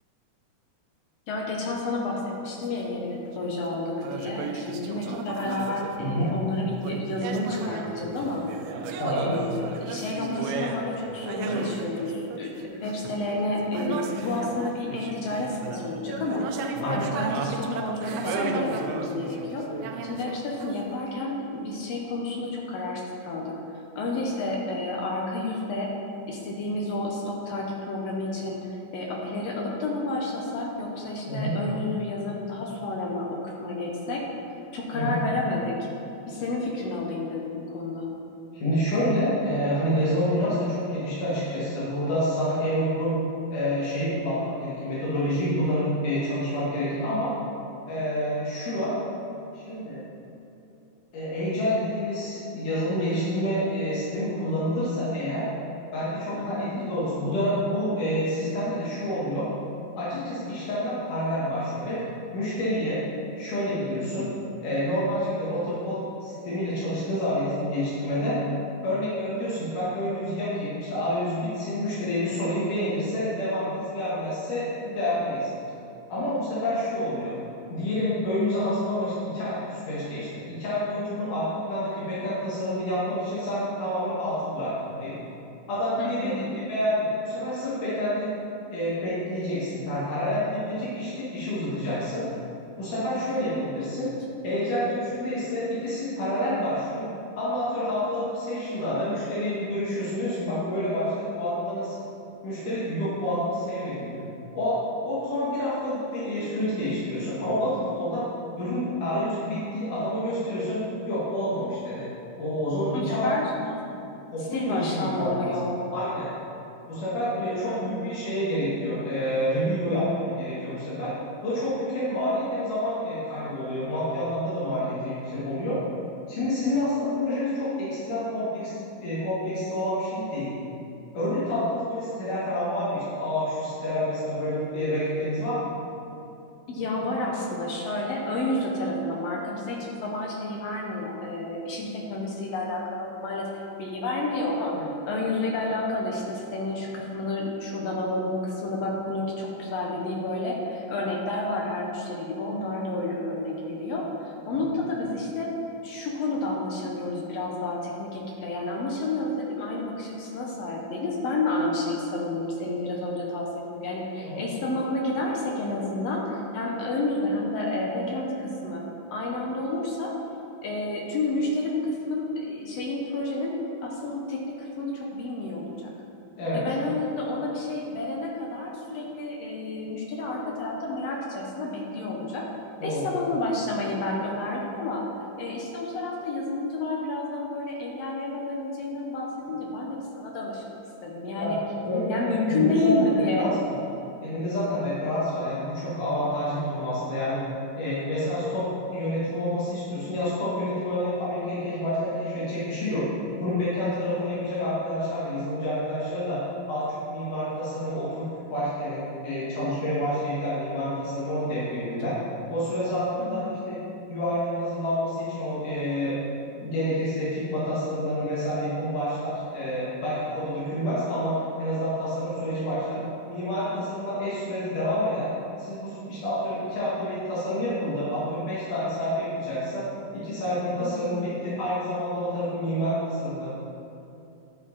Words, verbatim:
Ya geçen sana bahsetmiştim ya yeni bir proje aldım Ha, şaka diye. gibi Şimdi istiyor yine musun? ekiple beraber e, onları bir yazılım çıkartacağız ama e, şey noktasında böyle çok sorun yaşıyoruz. Web sitelerine e, bu aslında bir e-ticaret sitesi olacak ama web sitesi birkaç şey yapmamız gerekiyor. Şimdi web sitesini yaparken biz şey konusunda çok kararsız kaldık. Önce işte e, arka yüzde istediğimiz o stok takip programı için e, apileri alıp da mı başlasak yoksa işte ön yüzü yazıp daha sonra mı o kısma geçsek çok karar veremedik. Bir senin fikrini alayım dedim bu konuda. Şimdi şöyle, e, hani yazılım dünyası da çok gelişti açıkçası. Burada sana en uygun e, şeyi kullanmak gerekir, metodolojiyi kullanıp e, çalışmak gerekir. Ama e, şu var, şimdi e, Agile dediğimiz yazılım geliştirme e, sistemi kullanılırsa eğer bence çok daha etkili olur. Bu dönem bu e, sistemde de şu oluyor. Açıkçası işlemler paralel başlıyor ve müşteriye şöyle gidiyorsun. E, normal şekilde waterfall sistemiyle çalıştığın zaman yazılım geliştirmede örnek veriyorum, diyorsun ki ben ön yüzü yapayım, işte arayüzü bitsin, müşteriye bir sorayım, beğenirse devam ederiz, beğenmezse devam edemeyiz. Ama bu sefer şu oluyor. Diyelim ön yüzü hazırlama için iki aylık bir süreç geçti. iki ay boyunca bunun arka plandaki backend tasarımını yapmak için sen tamamen atıl bıraktın diyelim. Adam Hı hı. girdi, denedi, beğenmedi. Bu sefer sırf backend'i e, bekleyeceksin. Yani paralel gidebilecek işi, işi uzatacaksın. Bu sefer şöyle yapabilirsin. Agile dönüşümde ise ikisi paralel başlıyor. Ama atıyorum haftalık session'larda müşteriyle bir görüşüyorsun. Diyorsun ki bak böyle başladık, bu adımda nasıl? Müşteri diyor yok, bu adımı sevmedim diyor. O, o zaman bir haftalık de, e, süreci değiştiriyorsun. Ama Waterfall'da ürün arayüzü bitti, adama gösteriyorsun. Yok, olmamış dedi. O, o zaman Bu iki sefer hafta sil komple işi baştan yıkman lazım. oluyor. Aynen. Bu sefer e, çok büyük bir şeye gerekiyor. E, review yapman gerekiyor bu sefer. Bu da çok büyük hem maliyet hem zaman e, kaybı oluyor. Maddi anlamda da maliyeti yüksek oluyor. Şimdi sizin aslında projeniz çok ekstrem kompleks, e, kompleksite olan bir şey değil. Örnek aldığınız böyle siteler falan var mı işte? Aa, şu siteler mesela böyle e, rakipleriniz var mı? Ya var aslında şöyle, ön yüzde tarafında marka bize hiçbir zaman şeyi vermiyor. Ee, işin teknolojisiyle alakalı maalesef bilgi vermiyor ama ön yüzdeyle alakalı işte sitenin şu kısmını şuradan alalım, bu kısmını bak bununki çok güzel dediği böyle örnekler var her müşteri gibi. Onlar da öyle örnek veriyor. O noktada biz işte şu konuda anlaşamıyoruz biraz daha teknik ekiple. Yani anlaşamıyoruz dedim aynı bakış açısına sahip değiliz. Ben de aynı şeyi savunuyorum senin biraz önce tavsiye ettiğin. Yani eş zamanlı gidersek en azından hem ön yüzde hem de e, backend kısmı aynı anda olursa e, çünkü müşteri bu kısmın e, şeyin projenin aslında teknik kısmını çok bilmiyor olacak. Ve Evet. ben önünde ona bir şey verene kadar sürekli e, müşteri arka tarafta merak içerisinde bekliyor olacak. Eş Doğru. zamanlı başlamayı ben önerdim ama e, işte bu tarafta yazılımcılar biraz daha böyle engelleyememeyeceğinden bahsedince ben de bir sana danışmak istedim. Yani Ya şöyle, yani mümkün elinde değil mi zaten referans diye. var. Elinde zaten referans var. Yani bu çok avantajlı bir durum aslında. Yani e, mesela stok yönetimi olması istiyorsun. Ya stok yönetimi onu Amerika'yı keş, baştan keşfedecek bir şey yok. Bunun backend tarafını yapacak arkadaşlar da, yazılımcı arkadaşlar da az çok mimari tasarıma oturup baş, yani e, çalışmaya başlayabilirler. Mimari tasarıma devrilebilirler. O süre zarfında işte U I'ların hazırlanması için o e, gerekirse Figma tasarımlarını vesaire yapım başlar. Ee, belki koda dökülmez ama en azından tasarım süreci başlar. Mimari tasarımlar eş sürede devam eder. Siz bu işte atıyorum iki hafta bir tasarım yapıldı. Atıyorum beş tane sayfa yapacaksa iki sayfanın tasarımı bitti. Aynı zamanda o tarafın mimari tasarımları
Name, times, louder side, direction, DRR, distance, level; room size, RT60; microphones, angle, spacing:
voice 1, 1.3-8.4 9.1-23.5 24.0-25.9 26.3-28.6 28.9-34.2 34.7-35.9 36.3-38.1 56.3-56.8 86.0-86.5 112.9-113.5 114.5-115.8 117.4-118.1 136.7-155.5 155.8-168.8 169.1-170.1 170.6-175.9 176.5-182.4 182.8-185.1 185.4-190.6 191.0-191.6 192.1-193.5 213.2-213.7 230.8-231.4, left 2 dB, 70° left, -1 dB, 1.8 m, -30 dB
sound 1, 2.6-3.5 4.0-6.5 6.8-21.1, right 4 dB, 80° right, 1.9 m, -35 dB
voice 2, 6.0-6.3 8.9-9.4 16.8-17.1 31.3-31.6 34.9-35.2 38.5-43.2 43.5-47.3 47.9-48.9 49.5-50.0 51.1-55.4 55.9-59.5 59.9-62.0 62.3-63.0 63.4-64.3 64.6-68.4 68.8-75.5 76.1-77.3 77.7-85.1 85.7-88.3 88.7-92.2 92.8-94.1 94.4-97.1 97.4-102.0 102.4-104.2 104.5-108.2 108.6-110.8 111.1-112.1 112.4-113.3 113.6-113.7 114.3-115.5 115.9-116.3 116.9-121.1 121.4-125.8 126.3-130.5 131.1-135.7 154.5-154.7 164.2-164.4 176.4-176.6 182.8-183.1 191.4-191.5 191.9-192.2 192.5-193.8 194.2-197.4 197.8-203.1 203.4-206.4 206.7-212.1 212.5-213.7 214.1-216.2 216.6-223.0 223.3-225.3 225.6-229.8 230.1-233.5, equal, 90° left, -9 dB, 3.3 m, -28 dB
11.0 x 5.0 x 4.1 m, 2.8 s
omnidirectional pair, 3.5 m